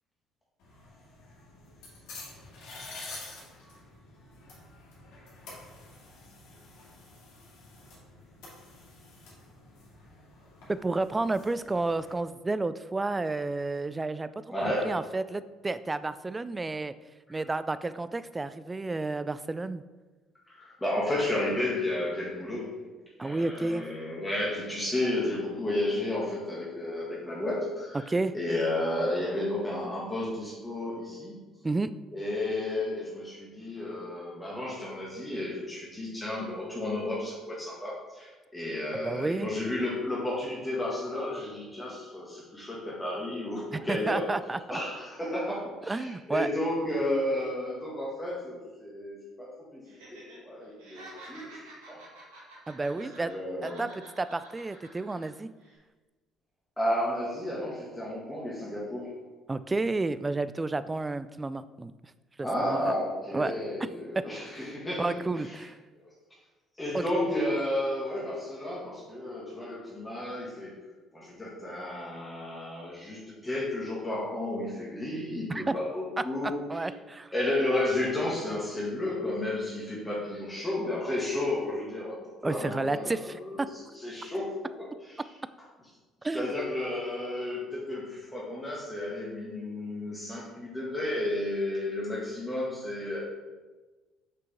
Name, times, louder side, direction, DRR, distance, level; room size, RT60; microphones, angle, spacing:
sound 1, 0.6-12.1, left 2 dB, 65° left, 2.2 m, -49 dB
voice 1, 10.8-14.3 14.6-16.9 17.3-19.8 23.2-23.8 28.1-28.3 31.6-31.9 39.0-39.5 43.7-44.6 45.9-46.5 52.7-53.3 53.6-55.5 59.5-61.9 62.4-62.8 63.3-63.5 64.1-64.2 65.0-65.8 66.9-67.0 75.5-75.8 76.7-77.3 82.4-83.7 86.2-86.5, right 3 dB, 20° right, 14 dB, 0.4 m, -31 dB
voice 2, 14.5-14.9 20.5-22.8 23.2-28.1 28.3-31.4 32.1-44.3 44.7-52.0 52.9-53.9 56.8-59.1 62.4-65.7 65.9-66.0 66.8-70.7 71.1-76.6 77.3-84.5 85.1-85.2 86.3-93.2, left 1 dB, 15° left, -5 dB, 1.9 m, -32 dB
Laughter, 49.9-50.4 50.7-53.4 53.6-55.2 55.6-55.8, right 2 dB, 75° right, 1.9 m, -49 dB
6.0 x 5.9 x 3.5 m, 1.3 s
hypercardioid pair, 55°, 0 cm